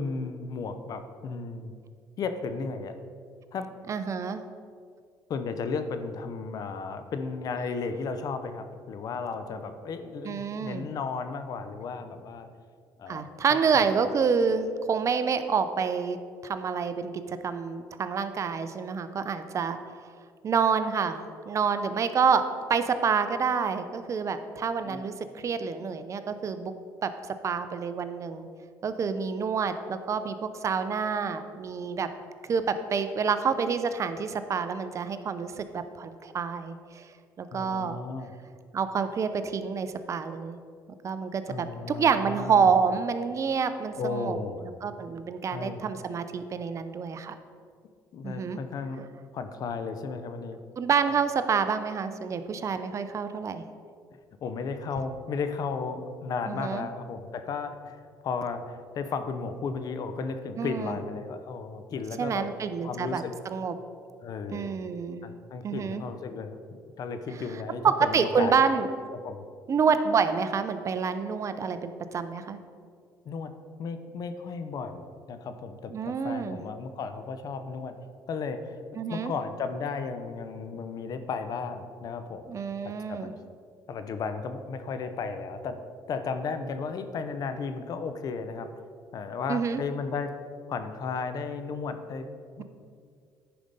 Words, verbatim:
อืม หมวกแบบ อืม เครียดหรือเหนื่อยอะ ถ้า อะฮะ ส่วนใหญ่จะเลือกเป็นทำ อ่า เป็นงานอดิเรกที่เราชอบไหมครับ? หรือว่าเราจะแบบ เฮ้ย อ อืเน้นนม อนมากกว่า หรือว่าแบบว่า อ่ค่ะ า ถ้าเหนพักผื่่อยอน ก็คือคงไม่ ไม่ออกไปทำอะไรเป็นกิจกรรมทางร่างกาย ใช่ไหมคะ ก็อาจจะนอนค่ะ นอนหรือไม่ก็ไปสปาก็ได้ ก็คือแบบถ้าวันนั้นรู้สึกเครียดหรือเหนื่อยเนี่ย ก็คือบุ๊กแบบสปาไปเลยวันหนึ่ง ก็คือมีนวด แล้วก็มีพวกเซานา มีแบบ คือแบบไป เวลาเข้าไปที่สถานที่สปา แล้วมันจะให้ความรู้สึกแบบผ่อนคลาย แล้วอ๋ก็อ เอาความเครียดไปทิ้งในสปาเลย แล้วก็มันก็จอะ๋แบบทุกอย่างมันหออ ม มันเงียบ มันโอสงบ แล้วก็เหมือน เหมือนเป็นกาใชรได้ท่ ำสมาธิไปในนั้นด้วยอะค่ะ ไดอื้อฮึ ค่อนข้างผ่อนคลายเลยใช่ไหมครับอันนี้? คุณบ้านเข้าสปาบ้างไหมคะ? ส่วนใหญ่ผู้ชายไม่ค่อยเข้าเท่าไร ผมไม่ได้เข้า ไม่ได้เข้านานมอือฮากึ แล้วครับผม แต่ก็พอได้ฟังคุณหมวกพูดเมื่อกี้ โอ้ ก็นึกถึงอืกลิ่นลอยไปม เลยว่า โอ้ กลิ่นแลใ้ชว่ก็ไหม? กลิ่นมคัวามรูจะแบ้สึก บสงบ เออ อืม ทั้ง ทั้งกลิอือฮ่ึ น ทั้งความรู้สึกเลย ก็เลยคิดดูอยากแลให้้วปกติคทุกคนมีโอุกาส ณบ้านครับผม นวดบ่อยไหมคะ? เหมือนไปร้านนวดอะไรเป็นประจำไหมคะ? นวดไม่ ไม่ค่อยบ่อยนะครับผม แต่ อืแต่แฟนผมอะ ม เมื่อก่อนเขาก็ชอบนวด ก็เลย อือฮเมึ ื่อก่อนจำได้ยัง ยัง ยังมีได้ไปบ้างนะครับผม อืแต่ แต่ ม แต่ปัจจุบันก็ไม่ค่อยได้ไปแล้ว แต่ แต่จำได้เหมือนกันว่า เฮ้ย ไปนาน ๆ ทีมันก็โอเคนะครับ อ่า ว่า อือฮึ เฮ้ย มันได้ผ่อนคลาย ได้นวด ได้ อ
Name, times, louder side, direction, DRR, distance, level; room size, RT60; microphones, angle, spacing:
voice 1, 0.0-1.7 2.2-2.9 3.5-3.7 5.3-12.5 13.0-13.2 13.7-13.9 24.8-25.0 37.5-38.3 41.5-42.7 44.0-44.7 45.5-45.8 48.1-50.6 54.4-62.5 62.8-63.3 64.2-64.8 65.2-68.5 69.2-69.4 73.3-73.5 73.8-78.0 78.3-82.5 82.8-83.3 83.9-85.8 86.1-88.9 89.1-90.4 90.7-92.3 92.6-92.7, left 5 dB, 55° left, 9 dB, 0.8 m, -34 dB
voice 2, 3.9-4.4 10.2-10.8 13.1-16.2 16.4-19.8 20.4-22.4 22.7-26.7 27.0-27.1 27.4-28.5 28.8-30.4 30.6-32.1 32.5-32.6 32.9-37.0 37.4-38.0 38.7-40.6 41.0-44.4 44.8-47.4 48.2-48.6 50.8-53.6 56.5-56.9 60.6-61.0 62.2-63.2 63.5-63.7 64.5-65.2 65.6-66.0 67.8-68.9 69.7-72.6 75.9-76.6 79.0-79.3 82.5-83.3 89.5-89.8, right 6 dB, 40° right, 10 dB, 0.6 m, -28 dB
10.0 x 5.1 x 5.4 m, 2.2 s
cardioid pair, 100°, 8 cm